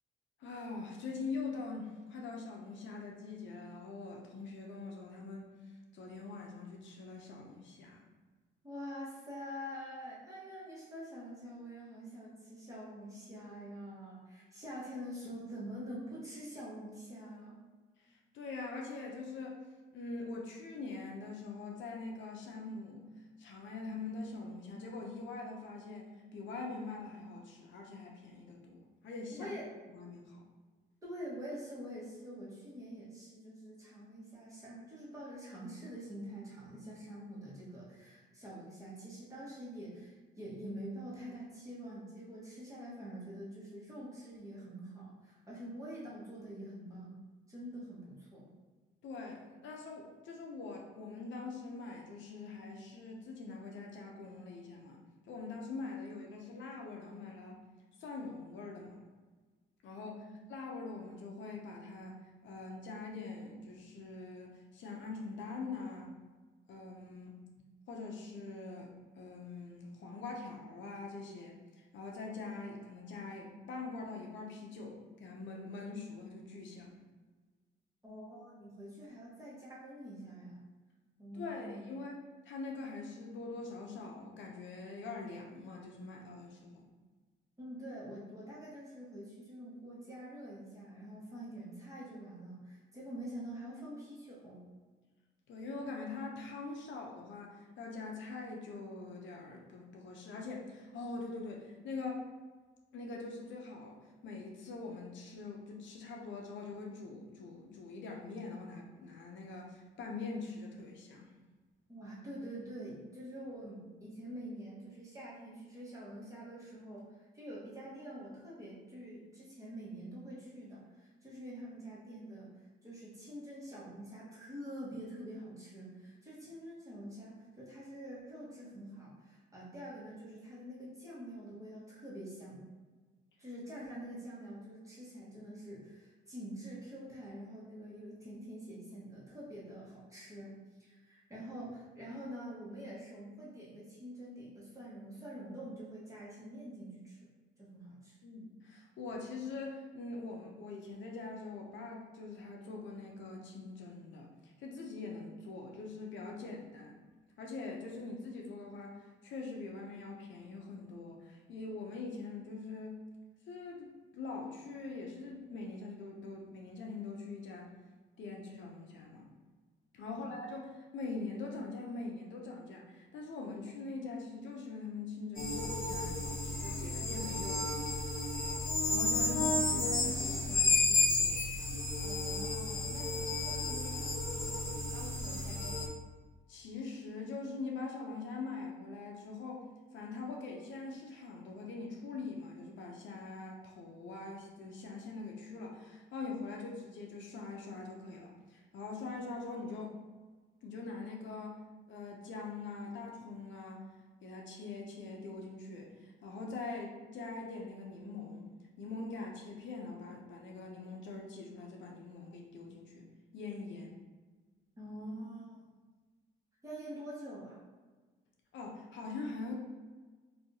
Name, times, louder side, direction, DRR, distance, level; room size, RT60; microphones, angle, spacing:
voice 1, 0.4-8.0 18.0-19.6 19.9-23.0 23.4-29.5 29.9-30.4 49.0-57.6 58.0-59.0 59.8-60.2 60.5-66.1 66.7-67.4 67.9-77.0 81.3-86.9 95.5-102.2 102.9-111.3 148.2-157.0 157.4-163.0 163.5-167.7 168.2-169.3 169.9-177.8 178.9-181.7 186.5-189.6 189.9-200.0 200.6-201.6 201.9-203.8 204.2-208.5 208.8-213.1 213.3-214.0 218.5-219.6, left 3 dB, 70° left, 0 dB, 0.6 m, -43 dB
voice 2, 8.6-17.7 29.3-29.7 31.0-47.2 47.5-48.5 60.0-60.2 78.0-80.6 81.2-81.9 87.6-94.6 111.9-117.1 117.3-122.5 122.8-132.6 133.4-147.2 147.6-148.2 170.0-170.2 182.0-185.9 214.8-215.6 216.6-217.6, equal, 15° right, -7 dB, 1.3 m, -46 dB
sound 1, 175.4-185.9, left 2 dB, 45° left, 0.8 m, -32 dB
3.2 x 2.7 x 2.7 m, 1.3 s
cardioid pair, 90°, 20 cm